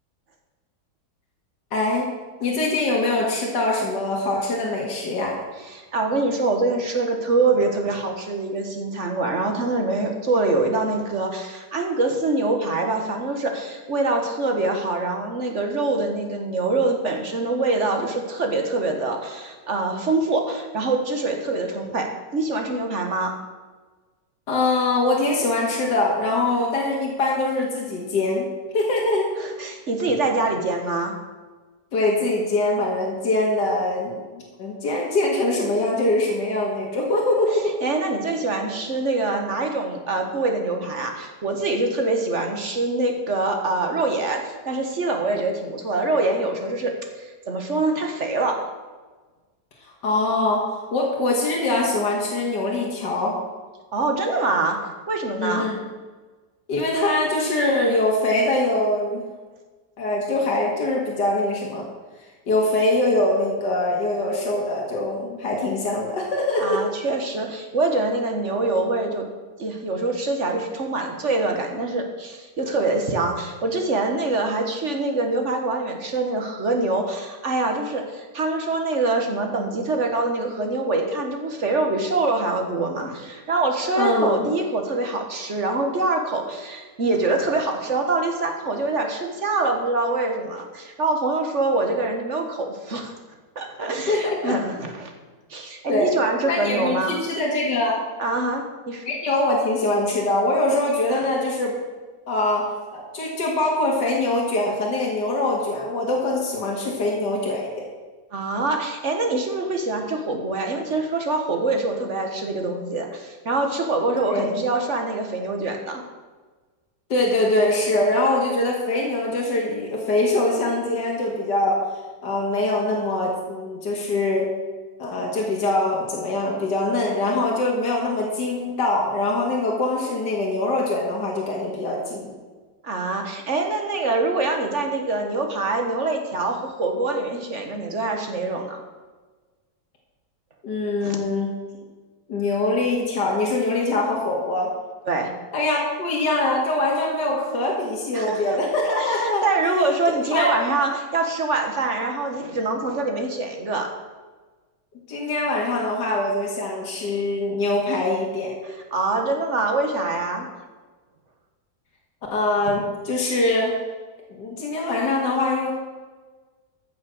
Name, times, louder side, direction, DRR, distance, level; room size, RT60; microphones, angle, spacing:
voice 1, 1.7-2.1 2.4-5.4 24.5-28.5 28.7-29.3 31.9-37.6 50.0-53.4 55.4-55.8 56.7-59.2 60.0-61.9 62.5-66.8 84.0-84.5 94.1-94.5 95.9-96.1 96.4-97.9 99.0-101.7 102.3-102.7 102.9-107.9 114.3-114.6 117.1-121.8 122.2-124.5 125.0-132.3 140.6-141.6 142.3-144.7 145.5-149.5 150.3-150.5 155.1-158.6 162.3-163.8 164.3-165.7, left 2 dB, 75° left, -2 dB, 2.4 m, -23 dB
voice 2, 5.7-23.3 29.4-31.1 37.8-48.6 53.9-54.8 55.1-55.7 66.6-69.3 69.6-93.1 93.5-95.1 95.5-97.2 98.2-99.0 101.1-101.2 108.3-116.0 132.8-138.8 141.0-141.2 145.1-145.3 148.1-148.6 149.0-153.9 158.9-160.5, right 2 dB, 45° right, 3 dB, 1.6 m, -24 dB
14.0 x 6.3 x 6.4 m, 1.3 s
omnidirectional pair, 1.9 m